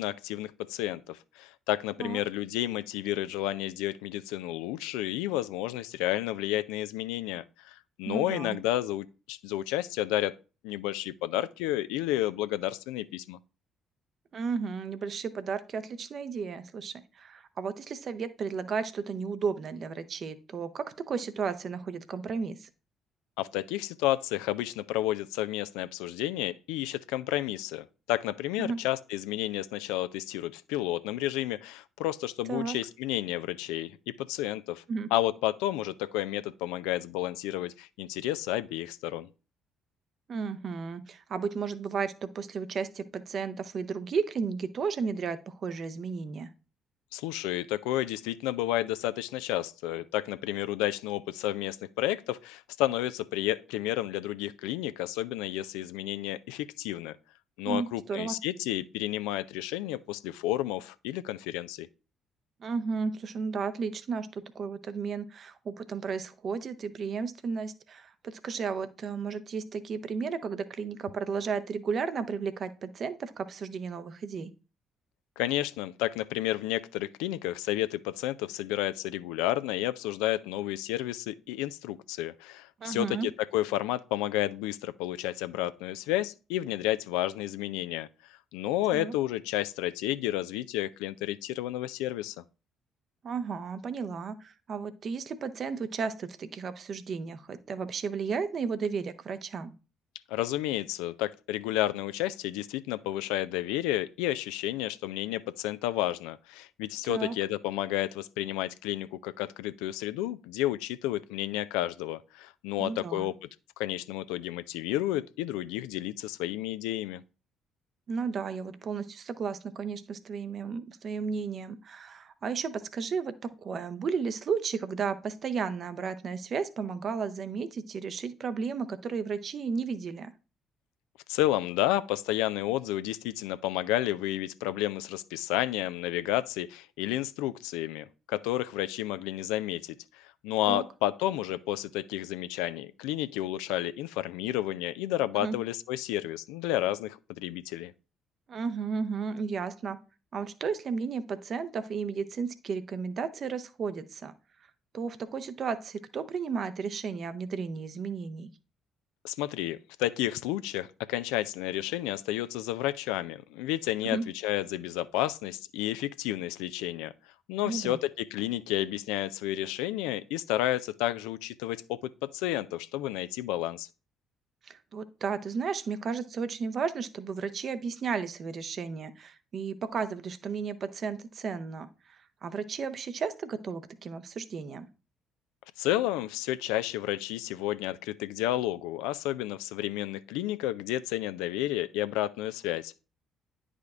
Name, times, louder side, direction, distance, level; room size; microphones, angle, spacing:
voice 1, 0.0-10.3 10.6-13.4 23.4-34.8 35.1-39.3 47.1-57.2 57.6-61.9 75.4-88.1 88.5-92.4 100.3-113.4 113.8-117.2 131.3-147.9 159.2-167.1 167.5-173.9 185.8-193.0, left 14 dB, 75° left, 0.3 m, -31 dB
voice 2, 8.1-8.6 14.3-22.7 28.6-28.8 32.5-32.8 34.9-35.1 40.3-46.5 57.6-58.4 62.6-74.5 82.8-83.3 88.9-89.1 93.2-99.7 107.1-107.3 112.8-113.3 118.1-130.3 140.7-140.8 145.4-145.6 148.5-150.0 150.3-154.3 154.9-158.5 164.0-164.2 167.6-168.0 174.6-184.9, right 5 dB, 50° right, 0.7 m, -34 dB
10.0 x 4.9 x 2.4 m
hypercardioid pair, 45°, 0 cm